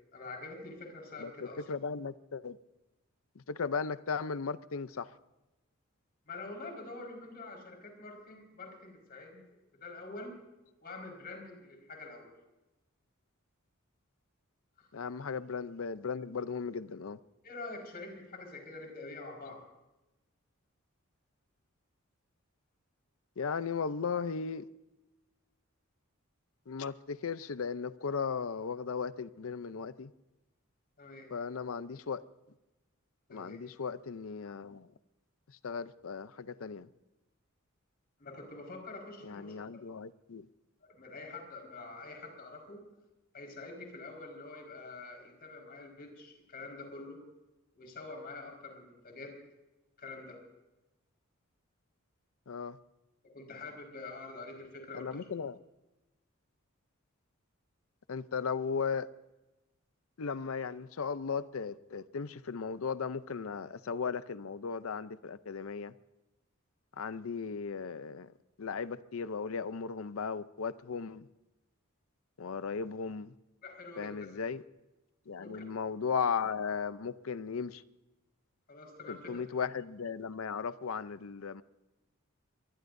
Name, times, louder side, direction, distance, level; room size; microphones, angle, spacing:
voice 1, 0.1-1.6 6.3-9.4 9.8-10.3 10.8-12.3 14.8-14.9 17.4-19.6 31.0-31.3 33.3-33.6 38.2-39.6 40.8-42.8 43.3-47.2 47.7-49.3 50.0-50.4 53.2-55.3 73.6-74.2 75.4-75.6 78.7-79.4, left 3 dB, 45° left, 4.8 m, -46 dB
voice 2, 1.2-2.6 3.5-5.1 14.9-17.2 23.4-24.6 26.7-30.1 31.3-32.2 33.3-34.9 35.6-36.9 39.2-40.5 52.5-52.8 54.9-55.6 58.1-59.1 60.2-65.9 67.0-68.3 68.6-71.3 72.4-73.3 74.0-74.6 75.3-77.8 79.1-81.6, left 5 dB, 75° left, 0.6 m, -36 dB
24.5 x 20.0 x 2.6 m
head